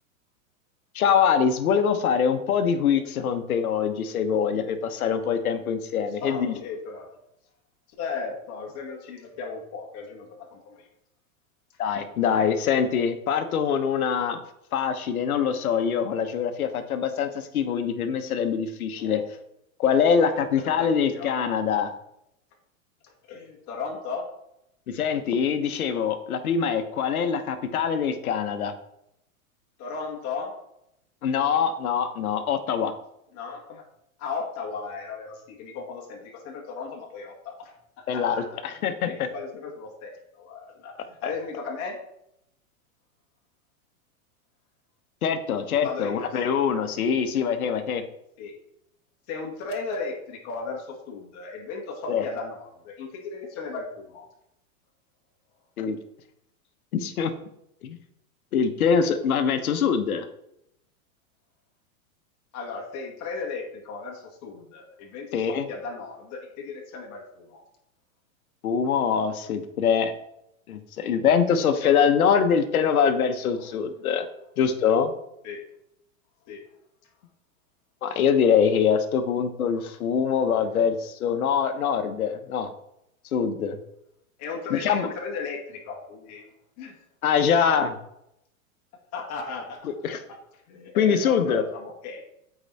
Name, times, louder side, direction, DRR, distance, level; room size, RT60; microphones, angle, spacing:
voice 1, 0.9-6.5 11.8-14.4 14.7-19.2 19.8-21.9 24.9-28.7 31.2-32.9 38.1-39.3 45.2-48.0 52.1-52.2 55.8-56.0 56.9-57.3 57.8-58.0 58.5-60.3 65.3-65.7 68.6-70.1 70.7-74.3 74.6-75.1 78.0-82.7 83.3-83.8 84.7-85.1 87.2-88.0 89.8-90.2 91.0-91.6, left 7 dB, 85° left, 8 dB, 1.2 m, -24 dB
voice 2, 6.2-7.2 8.0-10.9 19.0-19.2 20.8-21.3 23.0-24.3 29.8-30.5 33.3-33.8 34.2-42.0 45.8-46.6 48.4-48.6 49.3-54.3 62.5-67.6 75.4-75.6 76.5-76.6 84.4-86.5 86.8-86.9 89.1-89.9 90.7-92.3, left 4 dB, 40° left, -1 dB, 2.1 m, -36 dB
8.1 x 4.8 x 4.2 m, 0.79 s
hypercardioid pair, 130°, 42 cm